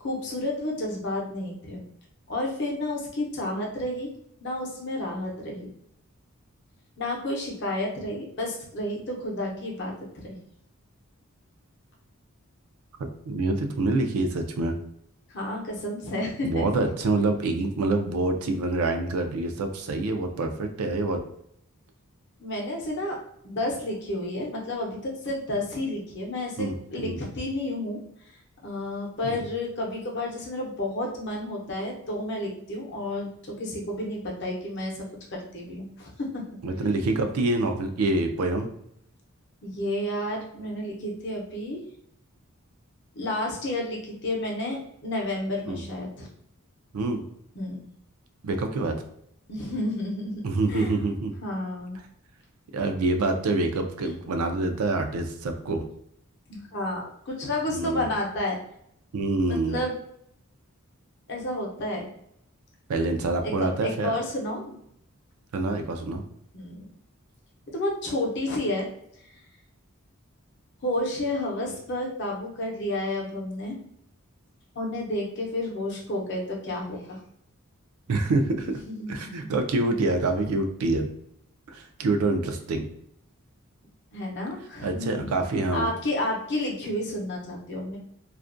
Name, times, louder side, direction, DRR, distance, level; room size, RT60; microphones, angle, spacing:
voice 1, 0.0-1.8 2.3-4.1 4.4-5.7 7.0-10.4 15.3-16.7 22.4-23.2 23.4-28.0 28.6-35.0 35.3-36.4 39.6-41.8 43.2-46.3 47.6-47.8 49.5-50.3 50.7-50.9 51.4-52.0 56.5-58.6 59.5-60.0 61.3-62.1 63.4-64.8 66.5-66.8 67.7-68.9 69.3-69.4 70.8-73.8 74.8-77.2 78.8-79.1 79.4-79.5 84.1-85.3 85.7-88.0, left 1 dB, 50° left, -2 dB, 0.6 m, -31 dB
voice 2, 13.3-14.8 16.4-21.2 26.6-27.2 29.3-29.4 36.6-38.7 45.7-45.8 46.9-47.2 48.4-49.0 50.4-51.3 52.7-55.9 57.7-58.1 59.1-59.8 62.9-64.1 65.5-66.2 78.1-78.8 79.1-81.1 81.7-82.9 84.8-85.9, right 2 dB, 80° right, 5 dB, 0.4 m, -26 dB
2.4 x 2.1 x 2.5 m, 0.73 s
head